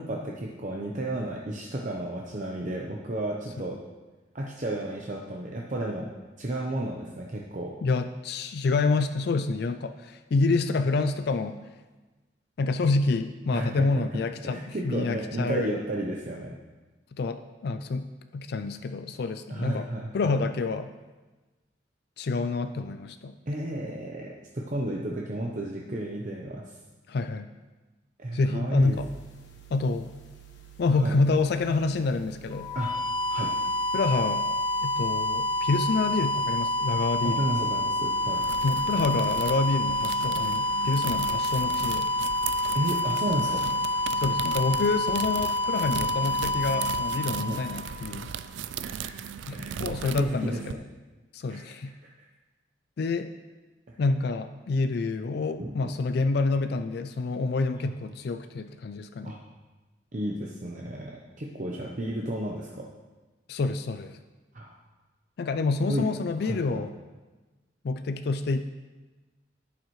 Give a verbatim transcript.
パって結構似たような石とかの街並みで、僕はちょっと飽きちゃうような印象だったんで、やっぱでも違うもんなんですね、結構。いや、違いました。そうですね。いやなんか、イギリスとかフランスとかも、なんか正直、まあ建物見飽きちゃ、結構見飽きね、ちゃう似たり寄ったりですよね。ことは、あ、そう、飽きちゃうんですけど、そうですね。なんか、はいはいプラハだけは違うなって思いました。えー、ちょっと今度行った時もっとじっくり見てみます。はいはい。え、ぜひ、あ、なんか、可愛いです。あと、まあ僕はい。またお酒の話になるんですけど、あ、はい。プラハ、えっと、ピルスナービールってわかります？ラガービール。わかります、わかります。はい。そのプラハがラガービールの発祥、あの、ピルスナーの発祥の地で、え、あ、そうなんですか。そうです。なんか僕、そもそもプラハに寄った目的が、そのビールを飲みたいなっていう、そうそれだったんですけど、いいですね。そうですね。で、なんかビールを、まあ、その現場で飲めたんで、その思い出も結構強くてって感じですかね。あ、いいですね。結構じゃあビール党なんですか。そうです、そうです。あ、なんかでもそもすごい。そもそのビーはいはい。ルを目的として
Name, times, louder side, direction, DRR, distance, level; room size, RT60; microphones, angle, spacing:
voice 1, 0.0-3.8 4.3-6.1 6.4-7.7 13.5-14.0 14.4-16.5 19.5-20.4 23.5-26.8 28.2-29.0 30.9-31.2 32.7-32.9 33.3-33.5 37.2-38.4 42.7-43.9 47.4-47.6 48.8-49.2 49.5-50.8 51.5-51.6 53.9-54.0 55.6-55.9 59.2-59.4 60.1-62.9 64.5-64.7 65.9-66.0 66.4-66.8, right 1 dB, 40° right, -1 dB, 0.8 m, -32 dB
voice 2, 7.8-11.6 12.6-15.7 17.2-19.9 20.1-20.9 22.2-23.3 27.1-27.5 28.3-29.1 29.7-30.1 30.8-32.7 33.9-34.5 34.8-37.5 38.6-42.1 44.2-48.3 49.5-50.8 51.3-51.9 53.0-53.3 54.0-59.4 63.5-64.2 65.4-66.9 67.8-68.6, left 3 dB, 55° left, 8 dB, 0.4 m, -28 dB
sound 1, 28.8-41.6, right 8 dB, 70° left, 1.2 m, -50 dB
sound 2, 32.5-48.3, left 1 dB, 25° left, 0.8 m, -28 dB
sound 3, 38.1-50.7, right 8 dB, 75° right, 0.3 m, -38 dB
11.5 x 9.1 x 3.1 m, 1.2 s
head